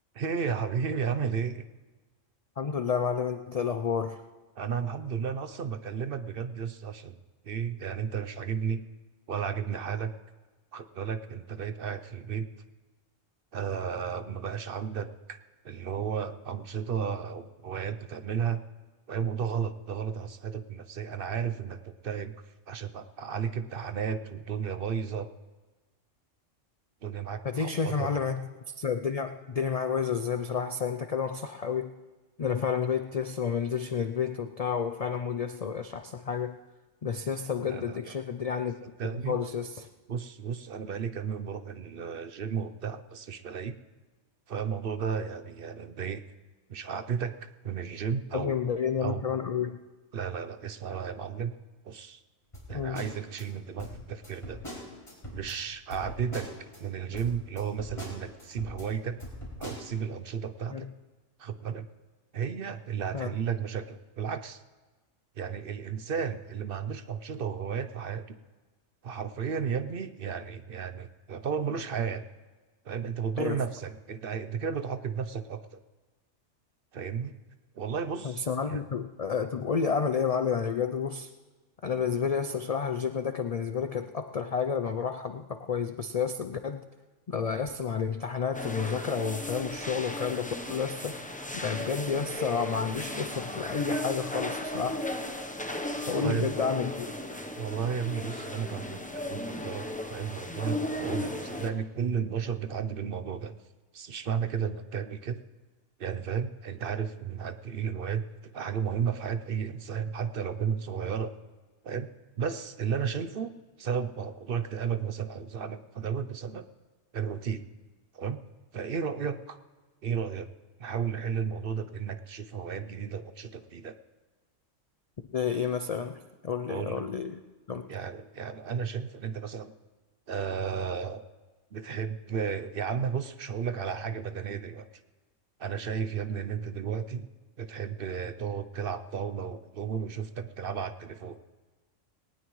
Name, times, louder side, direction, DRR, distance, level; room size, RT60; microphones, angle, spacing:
voice 1, 0.1-1.6 4.6-7.1 7.4-8.9 9.3-10.1 10.7-12.5 13.5-15.4 15.6-18.6 19.1-22.3 22.7-25.3 27.0-28.1 37.7-38.0 38.8-39.4 40.1-43.7 44.5-46.2 46.7-47.4 47.6-48.6 49.0-49.2 50.1-51.5 51.8-52.2 52.7-54.6 55.3-56.5 56.8-59.2 59.6-60.9 61.4-61.9 62.3-64.6 65.4-68.4 69.0-72.2 72.8-75.8 76.9-77.3 77.7-78.8 96.1-96.5 97.6-99.0 99.3-103.6 103.9-105.4 106.0-108.2 108.5-111.3 111.8-112.1 112.4-113.5 113.8-116.7 117.1-117.6 118.1-118.4 118.7-119.6 120.0-120.5 120.8-124.0 126.7-127.0 127.9-129.7 130.3-131.2 131.7-134.9 135.6-137.3 137.6-141.4, right 7 dB, 55° right, 10 dB, 0.7 m, -33 dB
voice 2, 2.6-4.2 27.4-31.9 32.4-36.6 37.0-38.8 39.2-39.9 48.3-49.8 52.7-53.0 60.7-60.9 63.1-63.3 73.4-73.6 78.2-81.3 81.8-86.8 87.3-91.1 91.5-95.0 96.1-97.2 125.3-127.4 127.7-127.8, left 6 dB, 75° left, 9 dB, 0.3 m, -30 dB
sound 1, 52.5-53.4 53.8-55.6 55.9-56.8 57.1-58.9 59.2-59.8, equal, 25° left, 4.7 m, -41 dB
sound 2, 88.5-101.7, left 1 dB, 10° left, 0.7 m, -36 dB
20.0 x 18.5 x 3.2 m, 1.2 s
omnidirectional pair, 1.3 m